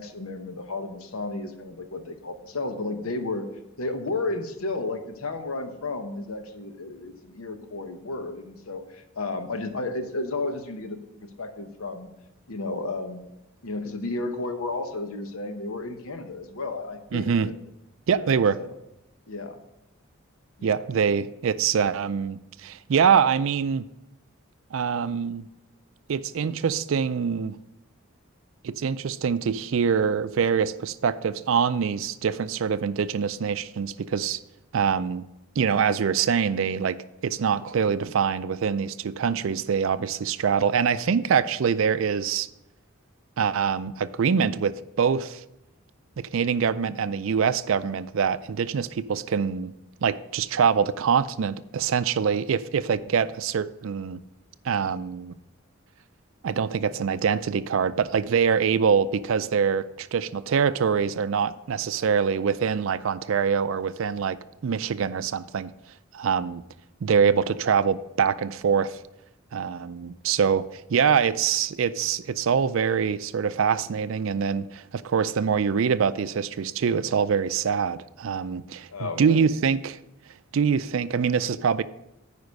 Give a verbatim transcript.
and the Haudenosaunee is kind of like what they call themselves, but like they were, they were and still, like the town where I'm from is actually, it's an Iroquois word. And so um, I just, I, it's, it's always interesting to get a perspective from, you know, um, you know, because the Iroquois were also, as you were saying, they were in Canada as well. I think mm-hmm. Yeah, they were. Yeah. Yeah, they, it's, um, yeah, I mean, um, it's interesting. It's interesting to hear various perspectives on these different sort of indigenous nations because, um, you know, as you were saying, they like, it's not clearly defined within these two countries. They obviously straddle. And I think actually there is um, agreement with both the Canadian government and the U S government that Indigenous peoples can like just travel the continent essentially if, if they get a certain, um, I don't think it's an identity card, but like they are able, because their traditional territories are not necessarily within like Ontario or within like Michigan or something, um, they're able to travel back and forth. Um, so yeah, it's it's it's all very sort of fascinating. And then of course, the more you read about these histories too, it's all very sad. Um, oh, do you think? Do you think? I mean, this is probably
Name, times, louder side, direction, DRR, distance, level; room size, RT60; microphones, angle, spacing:
voice 1, 0.0-3.5 3.8-12.1 12.5-13.3 13.6-17.5 18.2-18.8 19.3-19.6 20.6-20.8 78.9-79.5, left 2 dB, 80° left, 7 dB, 1.0 m, -33 dB
voice 2, 17.1-17.5 18.1-18.6 20.6-23.9 24.7-25.5 26.1-27.6 28.6-34.4 34.7-35.2 35.6-37.0 37.2-42.5 43.4-45.4 46.2-49.7 50.0-54.2 54.6-55.3 56.4-64.4 64.6-65.7 66.1-66.6 67.0-69.0 69.5-80.0 80.5-81.8, right 6 dB, 65° right, 15 dB, 0.4 m, -24 dB
9.6 x 5.1 x 5.2 m, 0.88 s
head